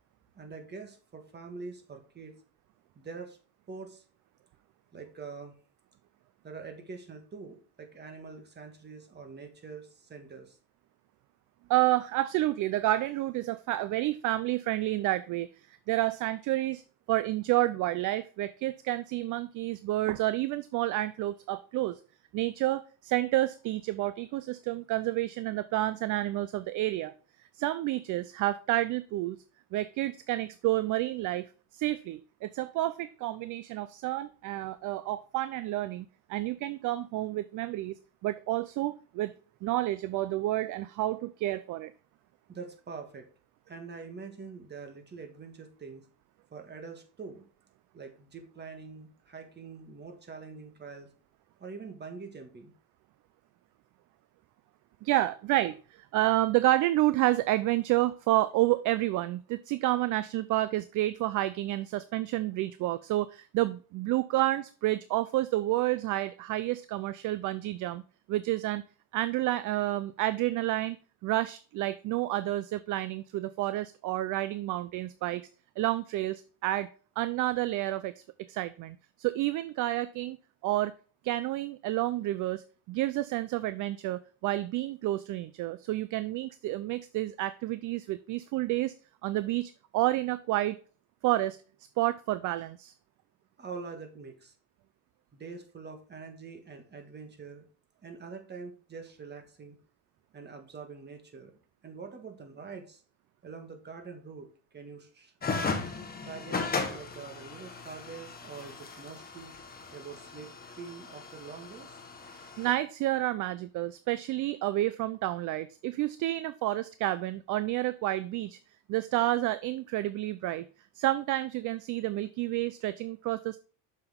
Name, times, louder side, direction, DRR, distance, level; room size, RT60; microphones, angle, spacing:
voice 1, 0.3-2.4 2.9-3.4 3.7-4.0 4.9-5.5 6.4-10.6 42.5-43.3 43.7-46.0 46.5-47.4 47.9-51.1 51.6-52.7 93.6-94.5 95.3-97.7 98.0-99.8 100.3-101.5 101.8-103.0 103.4-105.3 106.2-109.5 109.9-112.0, right 5 dB, 25° right, 6 dB, 1.6 m, -45 dB
voice 2, 11.7-16.8 17.1-22.0 22.3-27.1 27.6-29.4 29.7-31.5 31.7-37.9 38.2-39.3 39.6-41.9 55.0-68.0 68.3-68.8 69.1-71.0 71.2-75.5 75.8-76.9 77.2-78.2 78.5-80.4 80.6-80.9 81.2-88.9 89.2-90.8 91.2-91.6 92.0-92.9 112.3-118.6 118.9-120.6 121.0-123.6, right 16 dB, 50° right, 14 dB, 0.5 m, -29 dB
sound 1, 105.4-112.7, left 4 dB, 20° left, 1.3 m, -37 dB
6.9 x 5.8 x 3.6 m, 0.39 s
cardioid pair, 120°, 42 cm